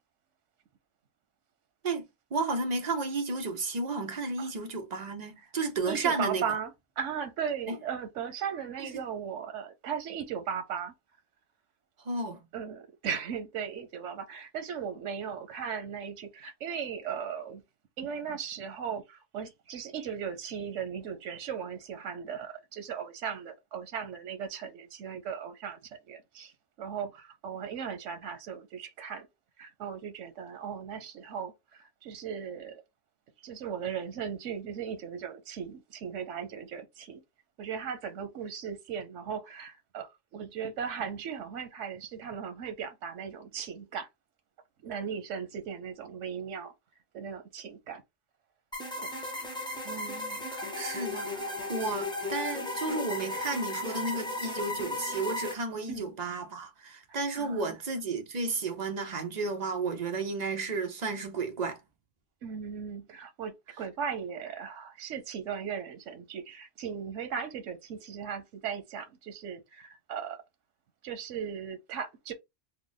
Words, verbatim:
哎，我好像没看过一九九七，我好像看的是一九九八呢，就是德一九善的那个。八八啊，对，哎，呃，德善的那个我，呃他是一九八八，哦，嗯，对对，一九八八，但是我没有看那一句，因为呃，因为那时候我就是一九九七的女主角是我很喜欢的，就是偶像的偶像的那个成员，其中一个偶像的成员，然后呃我因为很喜欢她，所以我就去看，然后我就觉得哦，那时候就是就是我的人生剧，就是一九九七，请回答一九九七，我觉得它整个故事线，然后呃，我觉得韩剧很会拍的是，他们很会表达那种情感，男女生之间那种微妙的那种情感。嗯，是的，我，但是就是我没看你说的那个一九九七，我只看过一九八八。但是我啊，自己最喜欢的韩剧的话，我觉得应该是算是鬼怪。嗯，我鬼怪也是其中一个人生剧，请回答一九九七，其实他是在讲就是呃，就是他就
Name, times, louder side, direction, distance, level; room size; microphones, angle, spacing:
voice 1, 1.8-6.4 7.7-7.8 8.8-8.9 12.0-12.4 49.8-61.8, right 3 dB, 40° right, 0.7 m, -33 dB
voice 2, 5.9-10.9 12.5-17.6 18.0-26.5 26.8-29.3 29.6-32.8 33.4-37.2 37.6-44.1 44.8-46.7 47.1-48.0 49.0-49.2 50.0-50.1 55.9-56.1 57.1-57.7 62.4-70.4 71.0-72.3, right 7 dB, 90° right, 1.0 m, -37 dB
sound 1, 48.7-55.5, left 2 dB, 5° left, 0.7 m, -35 dB
3.3 x 2.0 x 3.8 m
omnidirectional pair, 1.2 m